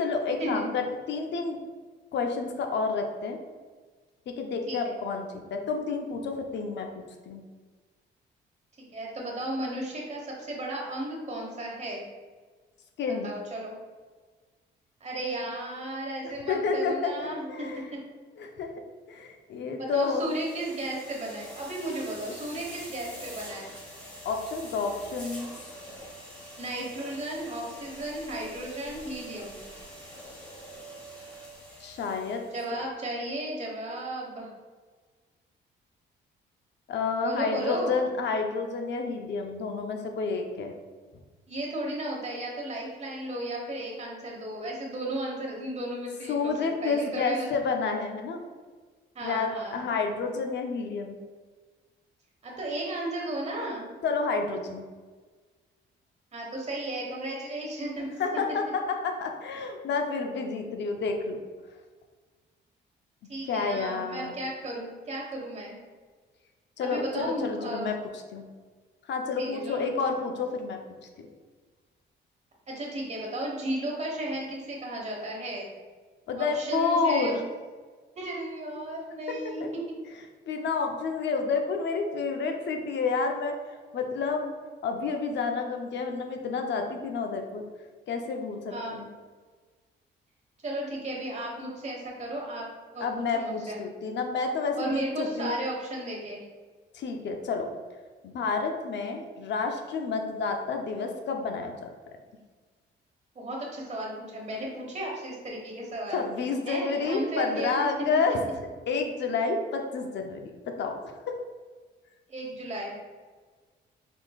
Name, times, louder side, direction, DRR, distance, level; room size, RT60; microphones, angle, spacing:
voice 1, 0.0-1.6 2.1-3.4 4.3-6.9 7.3-7.4 13.0-13.3 16.2-17.8 18.4-18.7 19.1-20.2 24.2-25.5 31.8-32.4 36.9-40.7 46.3-48.4 49.2-51.2 54.0-54.8 58.2-61.4 63.5-64.4 66.8-68.0 68.3-68.5 69.1-70.8 76.3-77.5 79.3-79.7 80.5-83.6 83.9-84.5 84.8-87.6 88.1-89.1 93.0-95.5 96.9-97.7 98.2-101.9 106.1-108.4 108.9-110.4 110.7-111.4, left 4 dB, 65° left, 4 dB, 0.6 m, -29 dB
voice 2, 8.9-12.0 13.2-13.7 15.0-18.0 19.8-23.7 26.6-29.6 32.5-34.5 37.2-37.9 41.5-46.5 46.8-47.5 49.1-49.9 52.4-53.9 56.3-58.1 63.3-65.8 66.8-67.9 69.4-70.2 72.7-75.7 76.4-77.4 78.2-79.6 88.7-89.0 90.6-92.6 92.9-93.8 94.8-96.5 103.3-106.2 106.6-107.9 112.3-113.0, right 1 dB, 35° right, -2 dB, 1.2 m, -34 dB
sound 1, 19.9-32.7, equal, 5° left, 1.3 m, -45 dB
4.2 x 3.8 x 2.3 m, 1.4 s
cardioid pair, 90°, 20 cm